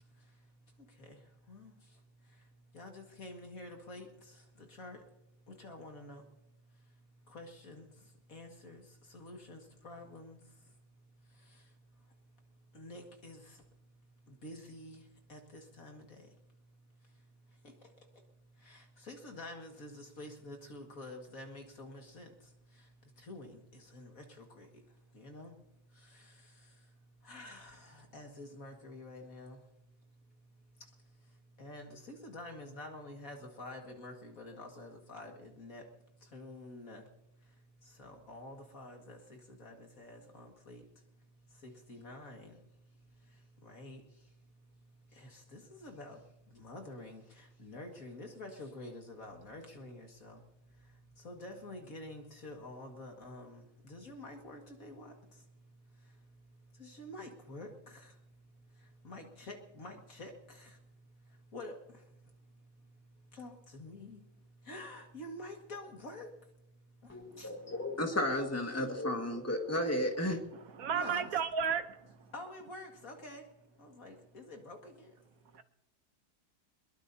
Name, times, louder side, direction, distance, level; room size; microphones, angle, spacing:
voice 1, 2.7-4.1 4.6-5.0 5.6-6.2 7.3-7.8 8.3-8.8 9.1-10.4 12.7-13.4 14.4-15.0 15.3-16.1 18.7-22.3 23.3-24.7 25.1-25.5 27.2-29.6 31.6-35.8 36.3-37.0 38.0-40.8 41.6-42.5 43.6-44.0 45.2-46.2 46.5-50.4 51.2-55.1 56.8-58.1 59.0-60.7 61.5-61.8 63.3-64.2 64.7-66.3 67.4-67.5 70.9-71.2 72.3-73.4 73.8-75.1, left 1 dB, 55° left, 2.4 m, -48 dB
voice 2, 67.1-70.4, left 1 dB, 10° left, 1.7 m, -33 dB
voice 3, 70.5-72.3 75.5-75.6, right 7 dB, 60° right, 1.3 m, -34 dB
22.5 x 22.0 x 2.8 m
omnidirectional pair, 1.8 m